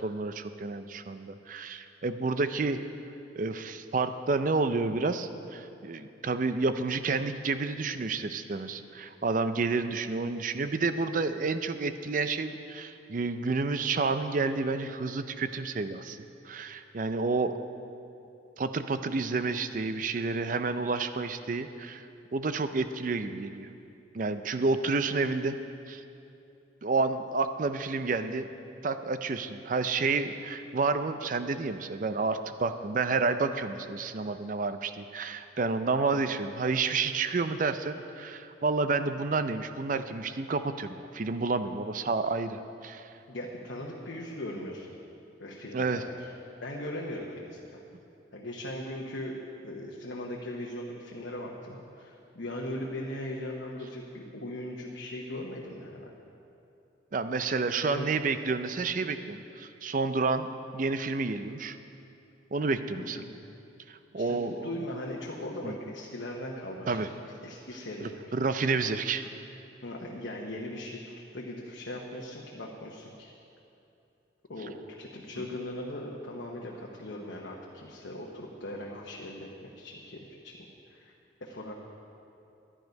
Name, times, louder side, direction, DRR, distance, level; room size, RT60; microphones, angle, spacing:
voice 1, 0.0-2.8 3.3-16.2 16.4-17.5 18.6-22.1 22.3-23.7 24.1-25.6 25.9-26.0 26.8-28.5 28.8-43.1 45.7-46.0 57.1-60.5 60.7-61.8 62.5-63.2 63.9-64.7 65.6-65.8 66.9-67.1 68.0-69.2 75.4-75.5, right 3 dB, 45° right, 10 dB, 0.5 m, -30 dB
voice 2, 43.3-45.0 45.4-46.3 46.6-47.8 48.3-56.1 57.9-58.1 63.0-63.3 64.1-68.3 69.8-73.3 74.5-81.1 81.4-81.7, left 1 dB, 70° left, -2 dB, 1.0 m, -39 dB
11.0 x 10.5 x 5.2 m, 2.7 s
head